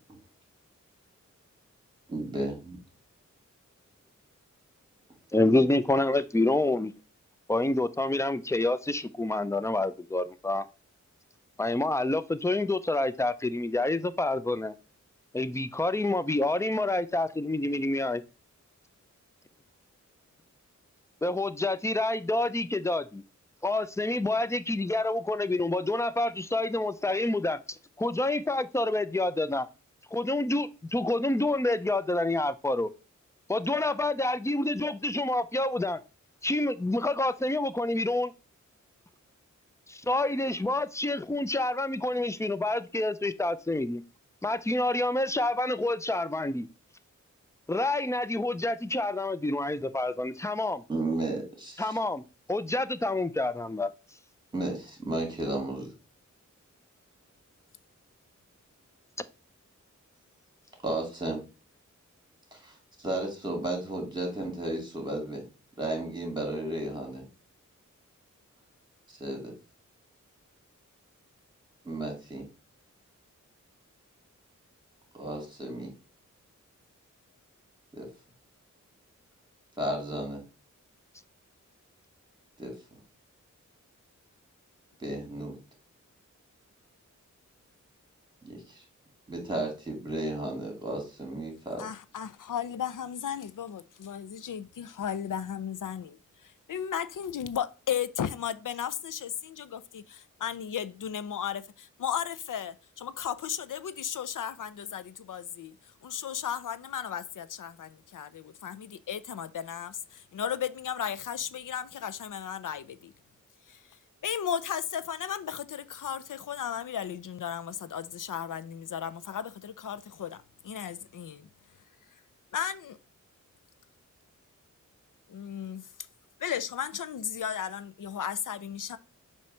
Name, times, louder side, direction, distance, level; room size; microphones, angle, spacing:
voice 1, 2.1-2.8 50.9-52.0 54.5-55.9 60.8-61.4 62.5-62.7 63.0-65.4 65.8-67.2 69.1-69.5 71.8-72.5 75.1-75.9 77.9-78.1 79.8-80.4 82.6-82.8 85.0-85.6 88.4-88.8 89.3-91.9, right 1 dB, 15° right, 2.5 m, -33 dB
voice 2, 5.3-6.9 7.5-10.7 11.6-14.7 15.3-18.2 21.2-23.2 23.6-27.6 28.0-29.7 30.1-32.9 33.5-36.0 36.4-38.3 39.9-44.0 44.4-46.7 47.7-50.8 51.8-52.2 52.5-53.9, left 2 dB, 10° left, 0.4 m, -28 dB
voice 3, 91.8-105.7 106.0-113.1 113.7-113.8 114.2-121.5 122.5-123.0 125.3-125.9 126.4-129.0, left 9 dB, 85° left, 0.6 m, -35 dB
7.5 x 3.1 x 5.7 m
wide cardioid pair, 105°, 31 cm